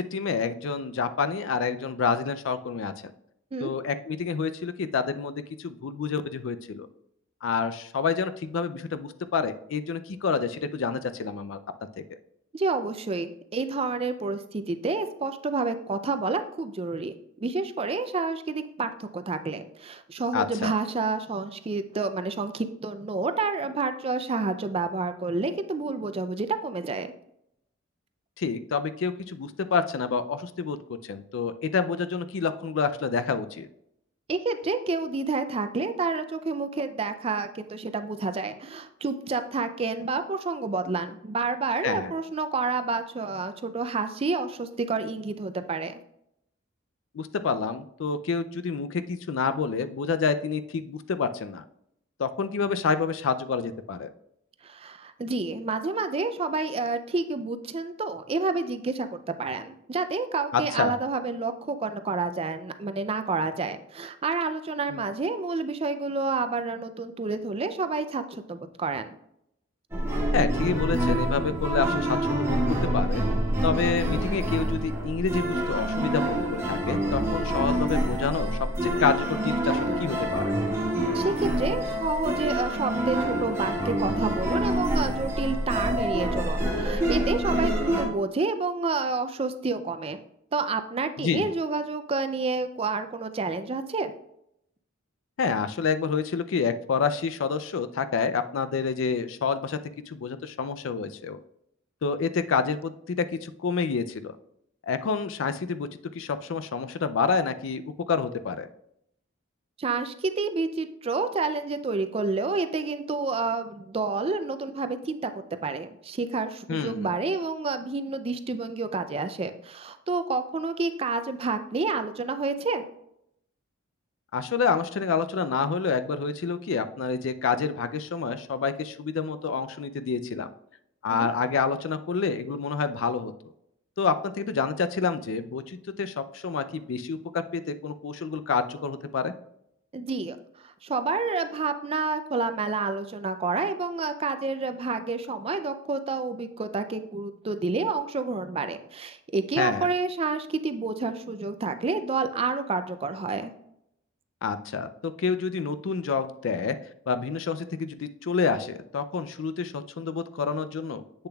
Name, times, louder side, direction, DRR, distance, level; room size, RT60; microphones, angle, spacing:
voice 1, 0.0-2.9 3.6-6.9 7.4-11.6 20.3-20.7 28.4-30.8 31.1-33.7 41.8-42.1 47.1-51.6 52.2-54.1 60.5-60.9 64.9-65.0 70.3-73.2 73.6-78.5 78.8-80.4 91.2-91.5 95.4-99.8 100.1-101.4 102.0-104.3 104.8-105.9 106.1-107.8 108.1-108.7 116.7-117.1 124.3-130.5 131.0-133.3 134.0-139.3 149.6-149.9 154.4-156.8 157.1-161.3, left 5 dB, 75° left, 12 dB, 0.4 m, -28 dB
voice 2, 12.5-17.1 17.4-27.1 34.3-46.0 54.6-69.2 81.1-90.2 90.5-94.1 109.8-122.8 131.1-131.3 139.9-140.4 140.6-153.5, right 3 dB, 30° right, 10 dB, 0.4 m, -29 dB
sound 1, 69.9-88.0, right 1 dB, 15° right, 1.7 m, -27 dB
7.9 x 6.7 x 2.3 m, 0.76 s
head